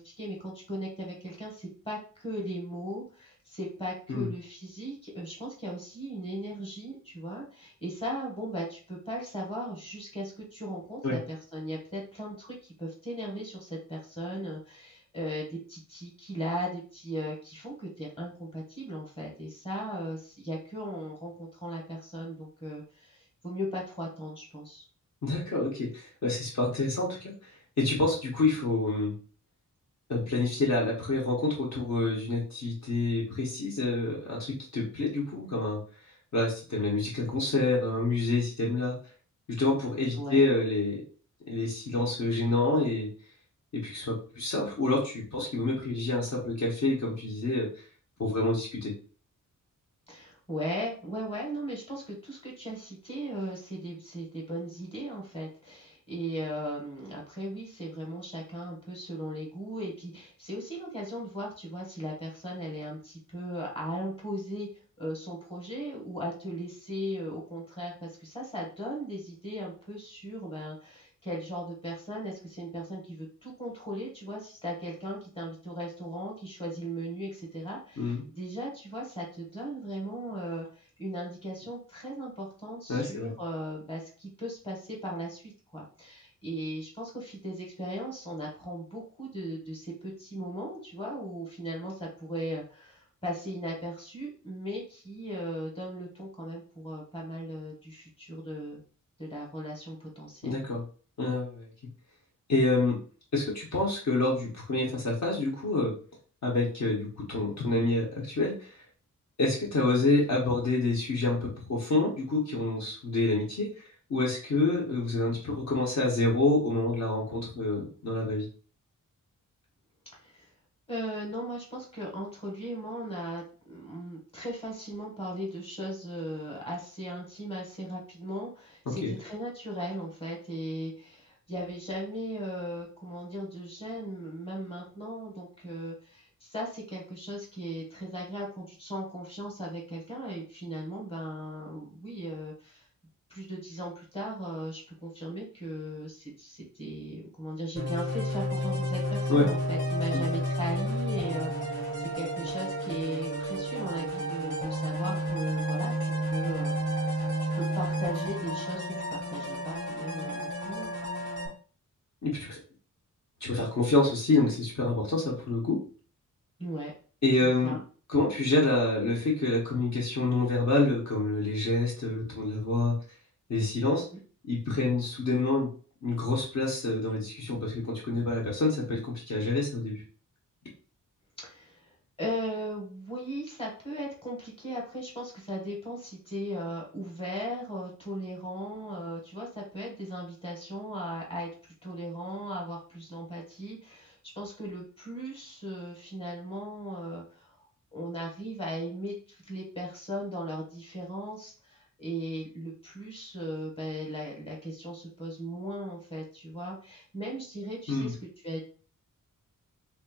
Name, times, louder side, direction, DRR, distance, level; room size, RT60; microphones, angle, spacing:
voice 1, 0.0-24.8 40.1-40.4 50.1-64.7 65.0-98.8 99.2-100.6 120.1-120.5 120.9-142.8 143.3-156.7 157.0-158.8 159.1-160.9 166.6-166.9 167.4-167.8 173.9-174.2 181.4-191.5 191.8-197.6 197.9-208.1 208.4-208.6, equal, 15° left, -2 dB, 1.3 m, -38 dB
voice 2, 25.2-29.1 30.1-35.8 36.3-39.0 39.5-41.0 41.5-43.1 43.7-47.8 48.2-48.9 78.0-78.2 82.9-83.3 100.4-100.8 101.2-101.7 102.5-103.0 103.3-105.9 106.4-108.8 109.4-118.5 129.0-129.1 149.3-149.5 150.1-150.3 162.2-162.6 163.4-165.8 167.2-167.8 168.1-173.0 173.5-174.0 174.4-175.7 176.0-180.0 207.9-208.1, left 2 dB, 55° left, -2 dB, 0.9 m, -28 dB
sound 1, 147.8-161.5, equal, 35° left, 1.9 m, -31 dB
4.3 x 3.4 x 2.3 m, 0.40 s
wide cardioid pair, 175°, 33 cm